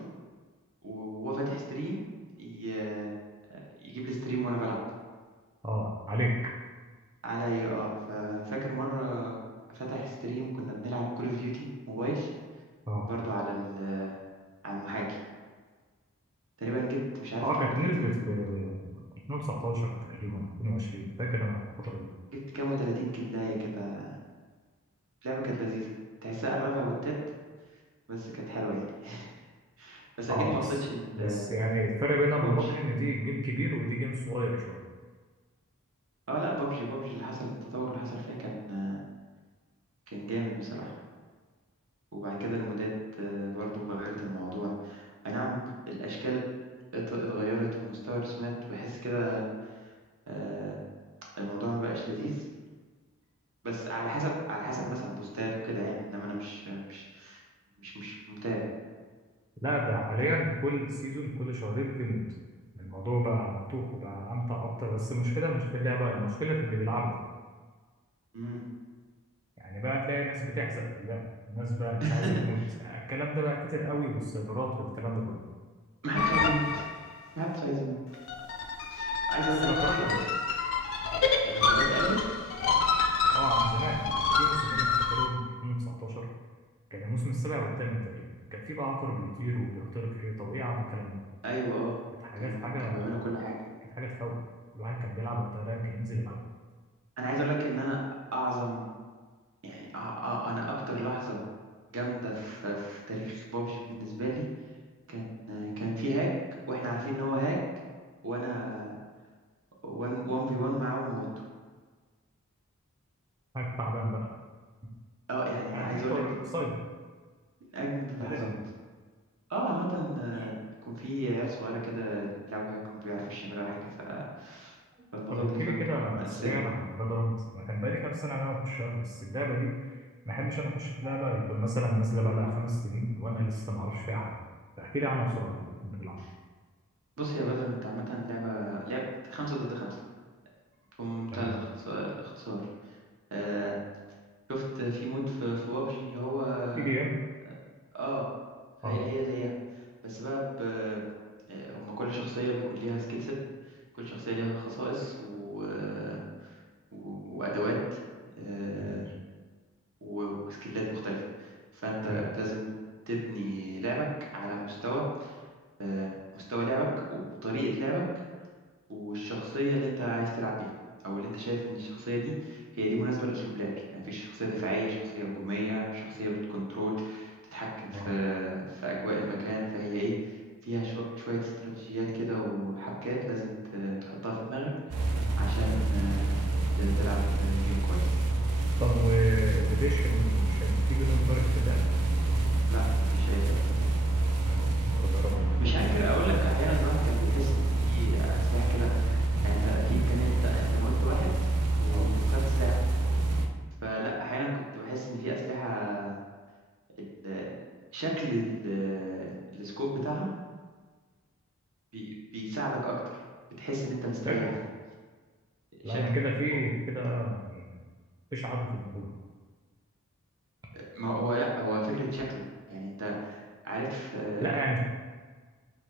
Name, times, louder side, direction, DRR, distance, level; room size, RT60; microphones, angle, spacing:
voice 1, 0.8-2.0 2.4-3.1 3.5-4.8 7.2-9.4 9.7-12.3 13.1-14.2 14.6-15.2 16.6-18.3 22.3-24.2 25.2-25.9 26.2-27.1 28.1-29.3 29.8-30.6 30.9-31.5 32.3-32.5 36.3-39.0 40.1-40.9 42.1-42.9 43.2-45.6 45.9-46.4 46.9-49.5 50.3-50.8 51.4-52.4 53.6-57.4 57.8-58.7 68.3-68.6 72.0-72.7 76.0-76.9 77.4-78.0 78.9-80.2 81.4-82.2 91.4-92.0 92.4-93.6 97.2-98.0 98.3-98.8 99.6-101.4 101.9-104.5 105.1-106.3 106.7-107.6 108.2-109.0 109.8-111.3 115.3-116.5 117.6-118.5 119.5-120.5 120.9-124.7 125.1-126.6 136.2-136.3 137.2-139.0 139.3-139.9 141.0-142.7 143.3-143.8 144.5-146.9 147.5-147.6 147.9-148.3 148.8-151.0 151.5-153.3 154.0-156.6 156.9-158.0 158.4-159.0 160.0-162.7 163.1-164.1 164.3-165.4 165.8-168.1 168.9-170.7 171.0-180.4 180.6-186.4 186.8-188.1 192.7-193.9 195.6-201.3 201.8-202.8 203.8-206.2 207.0-207.5 207.9-210.3 211.9-212.1 212.3-213.2 213.6-214.5 215.8-216.0 220.7-222.4 222.7-224.5, right 1 dB, 65° right, -2 dB, 0.8 m, -33 dB
voice 2, 5.6-6.3 12.9-13.1 17.4-19.0 19.3-22.1 30.3-30.6 31.2-34.8 59.6-62.2 62.8-67.2 69.6-75.4 79.6-80.2 83.3-86.3 86.9-91.2 92.3-93.1 94.0-94.4 94.7-96.4 113.5-114.2 115.7-116.8 118.2-118.6 125.3-130.0 130.2-134.3 134.8-136.2 141.3-141.5 146.7-147.2 148.8-149.0 158.8-159.0 162.1-162.2 177.9-178.1 185.6-185.8 188.8-191.8 194.5-195.9 201.9-202.1 214.2-214.6 215.8-217.8 218.3-219.1 224.4-224.8, equal, 15° right, -2 dB, 0.5 m, -32 dB
sound 1, 76.2-77.1 78.2-85.3, left 4 dB, 60° left, 0.3 m, -28 dB
sound 2, 184.9-203.5, right 2 dB, 90° right, 0.4 m, -27 dB
3.4 x 2.3 x 4.4 m, 1.4 s
head